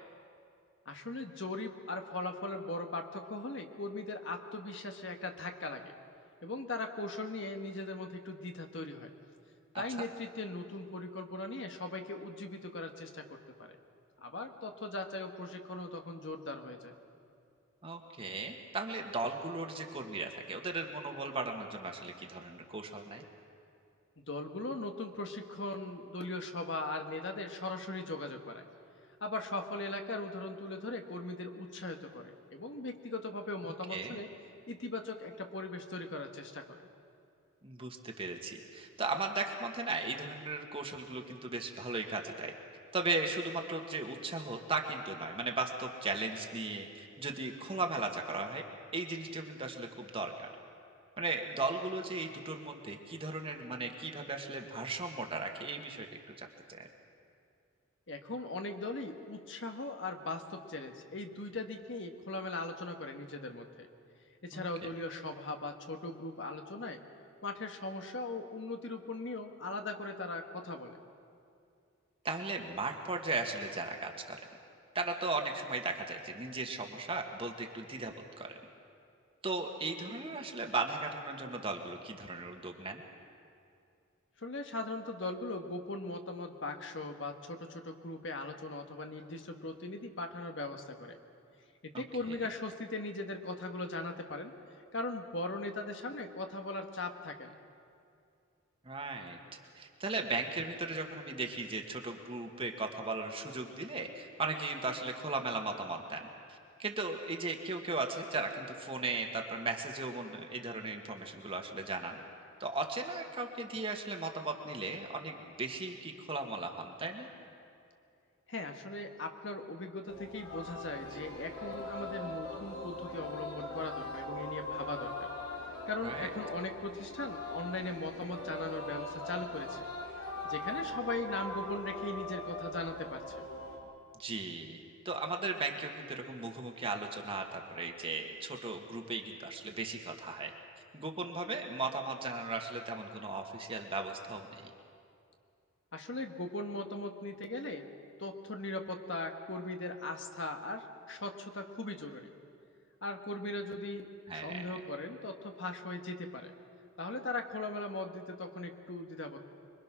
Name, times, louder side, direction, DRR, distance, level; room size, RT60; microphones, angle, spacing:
voice 1, 0.8-5.9 6.4-9.1 9.7-13.8 14.2-16.9 24.2-28.6 29.2-34.3 34.7-36.8 58.1-63.9 64.4-67.0 67.4-71.0 84.4-91.2 91.9-94.5 94.9-97.5 118.5-125.3 125.9-129.9 130.4-133.5 145.9-147.9 148.2-152.3 153.0-154.1 154.3-156.5 157.0-159.4, left 2 dB, 65° left, 5 dB, 1.5 m, -39 dB
voice 2, 17.8-23.2 33.9-34.2 37.6-42.5 42.9-48.6 48.9-50.5 51.2-56.1 56.4-56.9 64.5-64.9 72.2-74.5 74.9-78.6 79.4-83.0 91.9-92.4 98.8-99.4 99.7-112.2 112.6-117.3 126.0-126.3 134.2-140.5 140.9-144.7 154.3-154.6, right 3 dB, 25° right, 3 dB, 1.6 m, -37 dB
Singing, 120.1-133.8, left 2 dB, 80° left, 3.7 m, -41 dB
25.5 x 22.5 x 6.1 m, 2.5 s
head